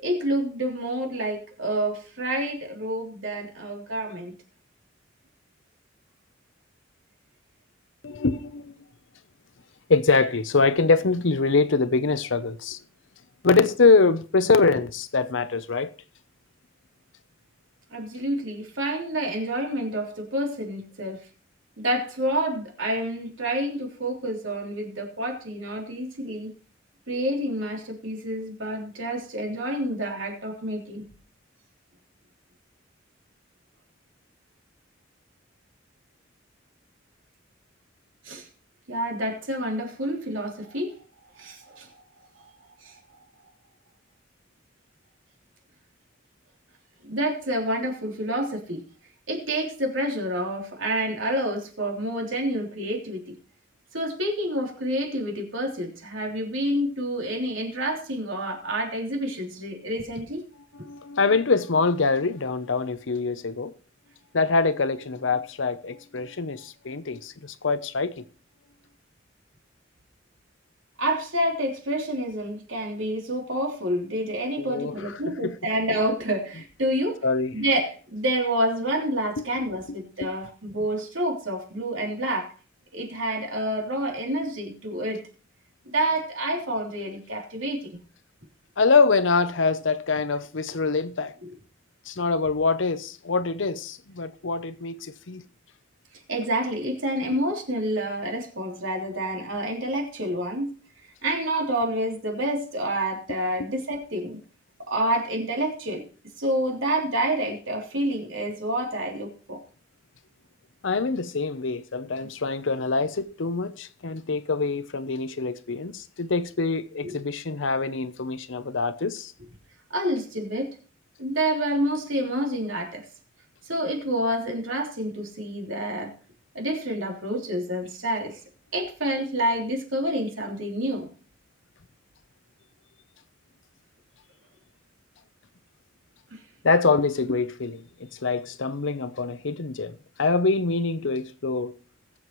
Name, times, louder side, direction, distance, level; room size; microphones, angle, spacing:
voice 1, 0.0-4.3 17.9-21.2 21.8-26.5 27.1-31.0 38.2-38.5 38.9-41.0 41.3-41.9 42.3-42.4 42.8-43.0 47.0-48.8 49.3-53.2 53.9-60.4 71.0-77.2 77.5-82.5 82.9-85.2 85.8-87.9 96.3-100.7 101.2-104.4 104.9-106.0 106.4-109.6 117.0-117.2 119.9-120.7 121.2-123.0 123.6-126.1 126.5-128.4 128.7-131.1 136.3-136.4, right 1 dB, 90° right, 3.3 m, -28 dB
voice 2, 8.0-8.7 9.9-12.8 13.4-15.9 60.8-63.7 64.3-68.2 74.6-74.9 75.3-75.5 77.2-77.5 88.8-91.3 92.1-95.4 110.8-119.3 136.6-141.7, left 4 dB, 75° left, 0.8 m, -24 dB
21.0 x 7.2 x 3.1 m
head